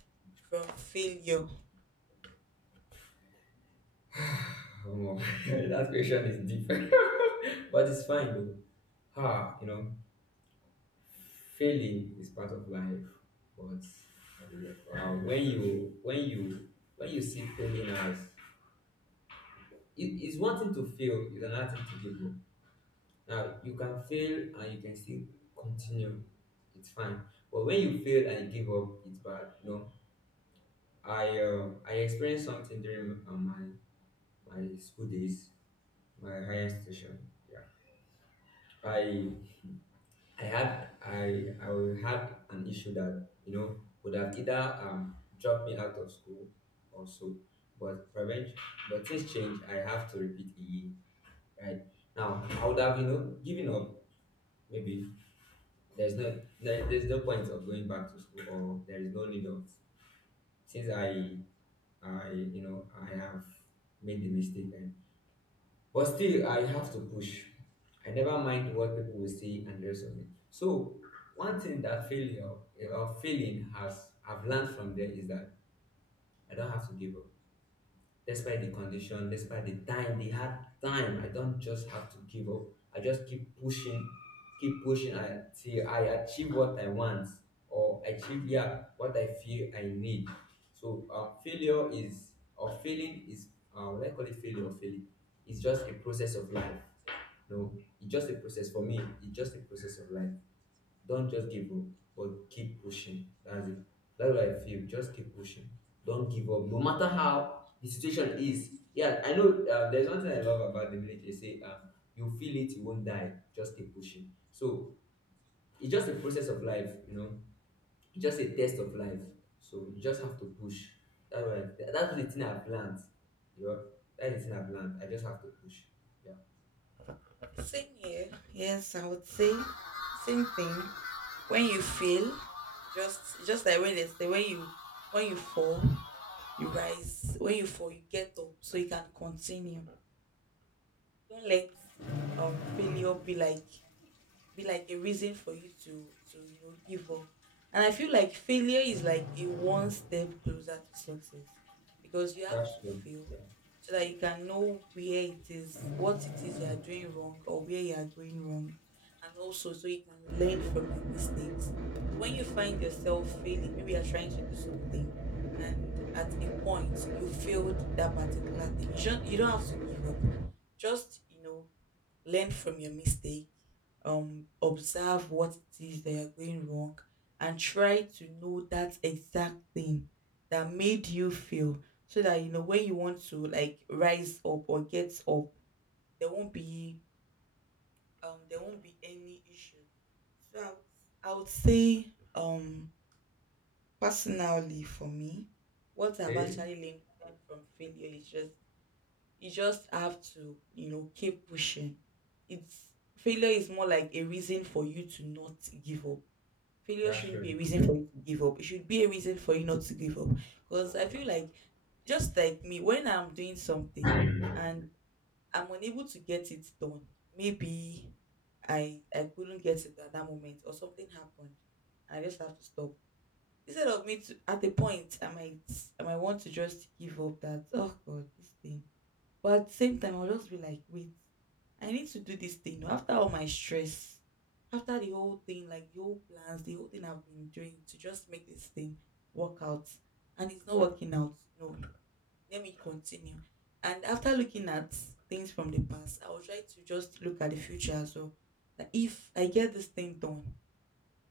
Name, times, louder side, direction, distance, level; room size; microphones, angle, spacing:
voice 1, 0.5-1.6 127.6-129.7 130.2-130.9 131.5-132.5 132.9-134.7 135.1-136.0 136.6-140.0 141.3-141.7 142.3-143.6 144.5-146.1 146.3-147.2 147.7-151.4 152.1-152.6 153.1-153.4 153.8-158.7 159.2-161.5 162.1-165.1 165.6-170.3 170.8-171.0 171.3-171.6 172.3-173.4 174.0-176.9 177.4-180.0 180.5-181.8 182.1-185.5 186.2-187.0 188.2-189.7 190.5-190.8 191.2-192.1 192.3-192.8 194.0-195.4 196.0-198.5 199.4-201.9 202.5-202.6 203.2-206.2 206.9-211.6 212.1-214.1 214.6-214.8 215.5-217.0 217.3-218.1 218.7-221.5 222.1-222.5 222.8-222.9 223.7-226.7 227.0-228.8 229.4-231.1 231.8-234.1 234.7-238.9 239.3-239.8 240.4-241.3 241.6-241.9 242.5-243.4 243.8-246.6 246.9-248.3 248.9-250.5, right 4 dB, 40° right, 0.5 m, -34 dB
voice 2, 4.1-8.7 9.1-10.0 11.1-13.2 13.6-16.7 17.0-18.5 19.3-22.4 23.3-26.3 26.7-29.9 31.0-33.8 34.5-35.5 36.2-37.7 38.5-39.8 40.4-46.5 46.9-47.4 47.8-51.0 51.2-51.8 52.2-54.0 54.7-55.6 55.9-59.6 60.0-60.2 60.7-61.4 62.0-63.5 64.0-64.9 65.9-67.5 68.0-75.5 76.5-77.3 78.3-87.4 87.7-90.5 90.8-92.2 92.6-93.5 93.7-95.0 95.5-100.4 101.0-103.8 104.2-105.7 106.0-111.9 112.2-114.3 114.6-114.9 115.8-117.5 118.1-119.4 119.7-120.9 121.3-123.0 123.6-125.8 126.2-126.4 152.5-153.5 196.3-196.6 207.0-207.5 214.0-214.7, left 1 dB, 25° left, 0.5 m, -35 dB
sound 1, 129.4-137.0, left 4 dB, 50° left, 1.0 m, -44 dB
sound 2, 141.8-143.5 143.8-144.0 144.6-144.7 145.6-145.7 145.9-146.0 146.8-147.1 148.2-148.6 148.9-150.4 150.8-151.0 151.5-152.0 152.3-152.4 152.7-152.8 153.2-153.3 154.3-154.4 154.6-154.9 155.2-155.3 155.7-157.4 157.7-157.8, left 4 dB, 85° left, 0.8 m, -41 dB
sound 3, 160.3-170.5, right 2 dB, 75° right, 0.8 m, -37 dB
2.6 x 2.3 x 2.9 m
head